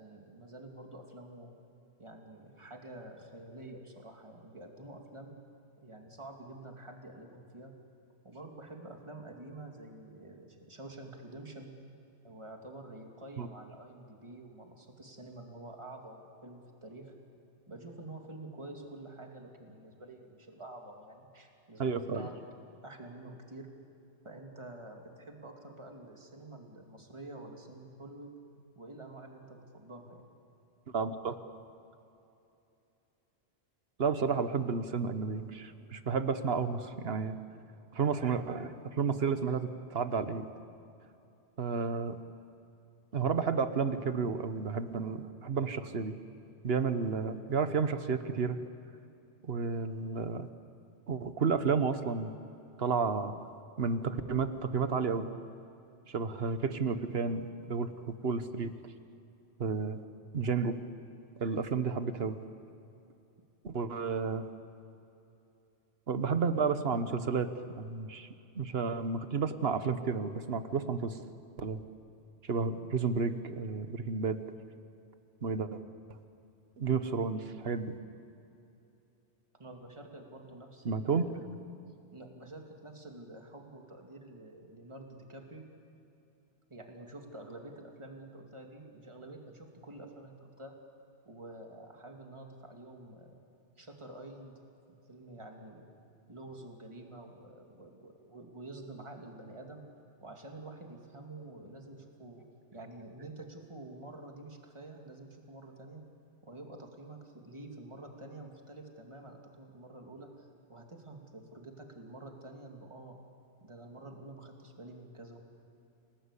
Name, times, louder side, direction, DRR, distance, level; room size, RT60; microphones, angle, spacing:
voice 1, 0.0-1.5 2.0-5.4 5.8-7.8 8.2-11.7 12.2-17.1 17.7-22.4 22.8-23.7 24.2-28.3 28.7-30.3 79.6-81.4 82.1-85.7 86.7-90.7 91.3-93.4 93.8-94.5 94.9-95.9 96.3-99.8 100.2-102.5 102.7-106.0 106.4-113.2 113.6-115.4, right 2 dB, 25° right, 2 dB, 2.5 m, -48 dB
voice 2, 21.8-22.3 30.9-31.4 34.0-37.4 37.9-40.5 41.6-42.2 43.1-46.2 46.6-48.6 49.4-50.5 51.1-52.3 52.8-53.5 53.8-55.3 56.1-58.7 59.6-60.0 60.3-60.8 61.4-62.4 63.6-64.4 66.1-67.5 67.8-68.3 68.5-71.2 71.6-71.8 72.4-74.4 75.4-75.8 76.8-77.9 80.8-81.3, right 5 dB, 60° right, 10 dB, 1.3 m, -31 dB
28.5 x 18.5 x 8.4 m, 2.8 s
omnidirectional pair, 1.2 m